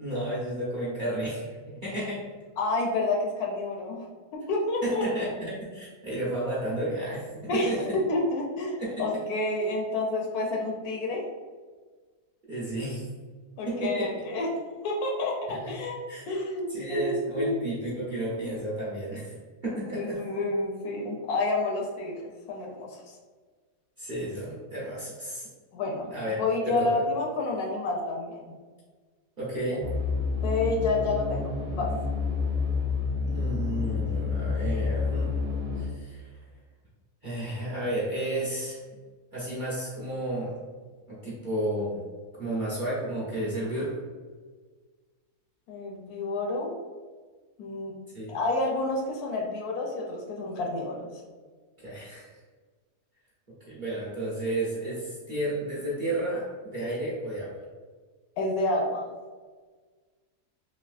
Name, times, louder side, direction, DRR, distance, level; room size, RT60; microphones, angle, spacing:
voice 1, 0.0-1.5 1.8-2.3 4.8-8.0 8.8-9.2 12.4-13.1 13.6-14.1 15.5-15.7 16.1-16.2 16.7-19.3 19.6-20.2 24.0-25.5 25.9-26.4 26.6-26.9 29.4-29.8 33.2-35.4 35.7-36.3 37.2-38.8 39.3-40.6 41.1-42.0 42.3-43.9 48.1-48.3 51.8-52.3 53.7-57.6, right 1 dB, 40° right, -8 dB, 0.7 m, -32 dB
voice 2, 2.6-4.1 4.3-5.0 7.5-11.2 13.6-14.5 14.8-17.6 19.9-23.0 25.7-26.1 26.4-28.5 29.7-29.8 30.4-31.9 45.7-46.7 47.6-48.0 48.3-51.1 58.4-59.0, left 2 dB, 75° left, 0 dB, 1.0 m, -29 dB
sound 1, 29.8-35.9, left 5 dB, 80° right, 1.1 m, -29 dB
3.1 x 3.0 x 2.4 m, 1.4 s
omnidirectional pair, 1.7 m